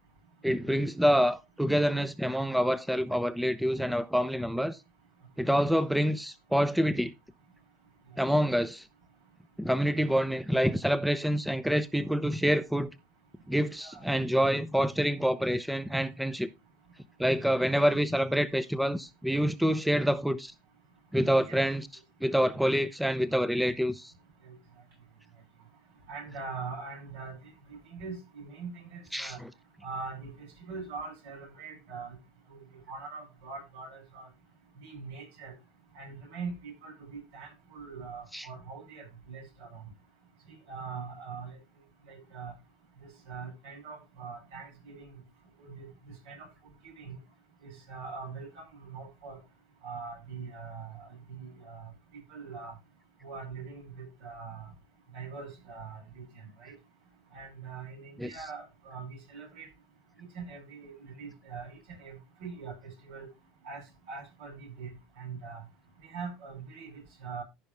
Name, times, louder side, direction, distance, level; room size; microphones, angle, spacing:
voice 1, 0.4-4.8 5.4-7.1 8.2-8.9 9.6-12.9 13.5-16.5 17.2-20.5 21.1-21.9 22.2-24.1 29.1-29.5 38.3-38.5 58.2-58.3, equal, ahead, 0.8 m, -27 dB
voice 2, 22.2-22.6 23.5-23.6 24.4-24.5 26.1-27.4 27.7-29.4 29.8-32.2 32.5-32.6 32.9-34.3 34.8-35.5 36.0-39.8 40.5-41.6 42.1-42.5 43.0-45.1 45.6-46.5 47.0-47.2 47.6-49.4 49.8-51.9 52.3-52.7 53.2-54.7 55.1-56.2 56.6-56.7 57.3-59.7 60.3-62.1 62.4-63.3 63.6-63.8 64.1-64.9 65.2-65.6 66.1-67.4, right 5 dB, 80° right, 7.5 m, -42 dB
15.0 x 5.5 x 3.5 m
supercardioid pair, 95°, 0 cm